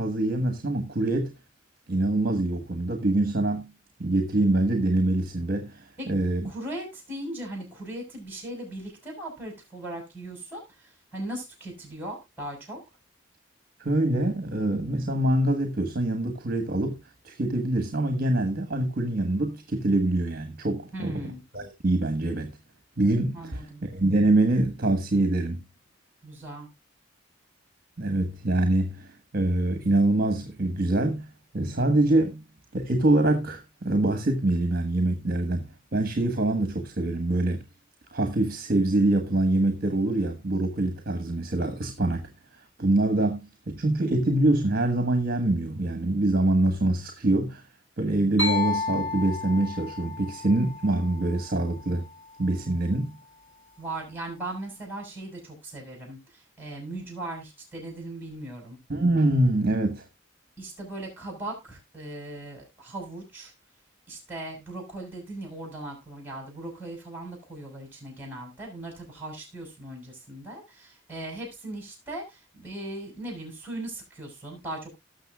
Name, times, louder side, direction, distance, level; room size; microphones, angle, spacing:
voice 1, 0.0-1.3 1.9-3.7 4.0-6.5 13.8-17.0 17.2-22.5 23.0-25.6 28.0-31.3 31.5-32.4 32.7-37.6 38.1-42.3 42.8-47.6 48.0-52.0 52.4-53.2 58.9-60.0, right 2 dB, 50° right, 1.3 m, -25 dB
voice 2, 6.4-12.8 20.9-21.4 23.3-23.8 26.2-26.7 53.8-58.8 60.6-63.5 64.1-74.9, right 1 dB, 10° right, 6.5 m, -38 dB
sound 1, 48.4-52.1, left 3 dB, 85° left, 2.6 m, -32 dB
18.5 x 6.7 x 2.3 m
head